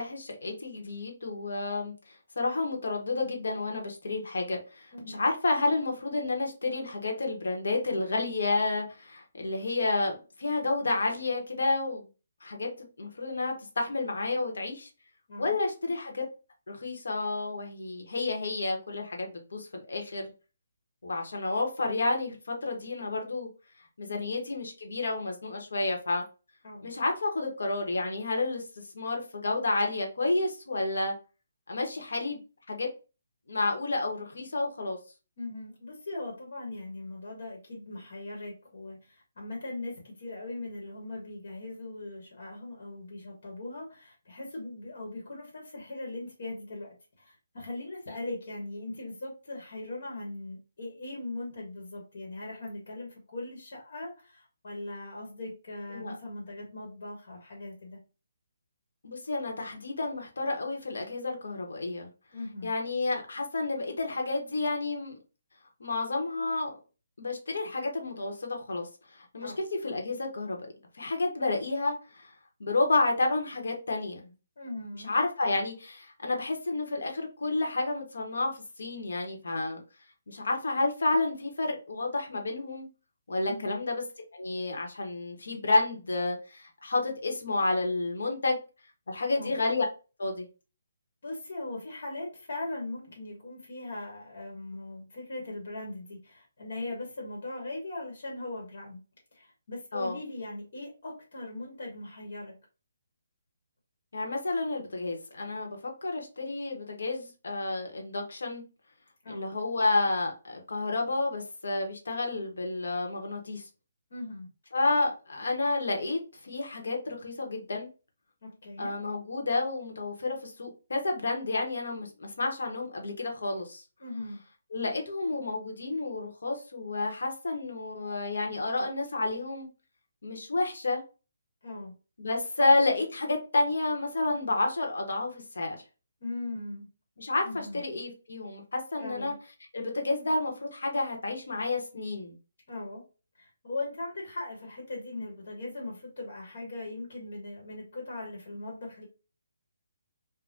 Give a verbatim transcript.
جهّز شقتي جديد، وصراحة مترددة جدًا وأنا باشتري الحاجة، مش عارفة هل المفروض إن أنا أشتري الحاجات البراندات الغالية اللي هي فيها جودة عالية كده، وحاجات المفروض إنها تستحمل معايا وتعيش، إمم. والّا أشتري حاجات رخيصة وهي هي، هي كل الحاجات بتبوظ في الآخر، وعشان أوفّر يعني في الفترة دي أنا برضه ميزانيتي مش كبيرة ومزنوقة شوية، آه. فمش عارفة آخُد القرار، يعني هل الاستثمار في جودة عالية كويس والّا أمشّي حالي بحاجات معقولة أو رخيصة وخلاص؟ اهم. بُصّي، هو طبعًا يعني الموضوع ده أكيد محيّرِك، وعامةً ناس كتير أوي من اللي هُم بيجهّزوا شققهم أو بيشطّبوها بيحسّوا ب أو بيكونوا في نفس الحيرة اللي أنتِ فيها دي دلوقتي. فخلّيني أسألِك يعني أنتِ بالضبط حيرانة عن إيه إيه منتج بالضبط؟ يعني هل إحنا بنتكلّم في كل الشقة والّا قصدِك آه، لأ، مثلًا منتجات مطبخ أو حاجة كده؟ بُصّي أنا تحديدًا محتارة أوي في الأجهزة الكهربائية، اهم. يعني حاسة إن بقية الحاجات دي يعني م معظمها باشتري الحاجات المتوسطة وخلاص، أنا آه. مشكلتي في الأجهزة الكهربائية، في حاجات بالاقيها بربع تمن حاجات تانية. مش اهم. عارفة، يعني أنا باحس إنه في الآخر كل حاجة متصنّعة في الصين يعني، فمش عارفة هل فعلًا في فرق واضح ما بينهم والّا اهم. الكلام ده بس يعني عشان في brand حاطط اسمه على المنتج، فالحاجة دي آه. غالية على الفاضي. بُصّي، هو في حالات فعلًا ممكن يكون فيها آمم، فكرة الbrand دي، إن هي بس الموضوع غالي علشان هو brand. بس آه، قولي لي يعني إيه أكتر منتج محيّرِك؟ يعني مثلًا البوتاجاز، أنا بافكّر أشتري بوتاجاز آآ induction اللي آه. هو كهربا بس بيشتغل بالمغناطيس، اهم. فأنا لقيت في حاجات رخيصة جدًا أوكي. آآ موجودة ومتوفرة في السوق، كذا براند يعني أنا مس ما اسمعش عنهم قبل كده خالص، اهم. لقيتهم وموجودين ورخاص وحاسة إنه يعني آراء الناس عليهم مش وحشة، آه. بس لقيت حاجات تانية مثلًا بعشر أضعاف السعر، إمم. مش عارفة اهم. أشتري إيه فيهم، حاسة إن أنا فعلًا. البوتاجاز ده المفروض حاجة هتعيش معايا سنين. آه. هو أنتِ عندِك حق في الحتّة دي، إن البوتاجاز المفروض تبقى حاجة يمكن من من القطع اللي في المطبخ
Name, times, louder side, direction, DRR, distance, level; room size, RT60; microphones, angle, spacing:
voice 1, 0.0-1.9 2.4-12.1 12.4-12.7 13.0-14.9 15.4-16.3 16.7-20.3 21.0-23.5 24.0-26.2 26.8-31.1 31.7-32.4 32.7-32.9 33.5-35.0 55.9-56.1 59.0-62.1 62.6-65.2 65.8-66.8 67.2-72.3 72.6-74.3 75.0-79.8 80.3-82.9 83.3-84.0 84.3-88.6 89.1-89.9 90.2-90.5 99.9-100.2 104.1-108.6 109.3-113.6 114.7-117.9 118.8-123.8 124.7-129.7 130.2-131.0 132.2-135.8 137.2-139.3 139.7-142.4, left 2 dB, 70° left, 2 dB, 0.9 m, -30 dB
voice 2, 4.9-5.2 15.3-15.5 24.1-24.3 26.6-26.9 35.4-58.0 62.3-62.7 69.4-69.6 74.6-75.1 83.5-83.8 89.3-89.5 91.2-99.0 99.3-102.5 109.2-109.5 114.1-114.5 118.4-119.0 124.0-124.4 131.6-131.9 136.2-136.9 137.4-137.8 139.0-139.4 142.7-143.0 143.3-149.1, left 2 dB, 45° left, -1 dB, 1.0 m, -39 dB
3.4 x 2.1 x 2.5 m, 0.32 s
hypercardioid pair, 175°, 0 cm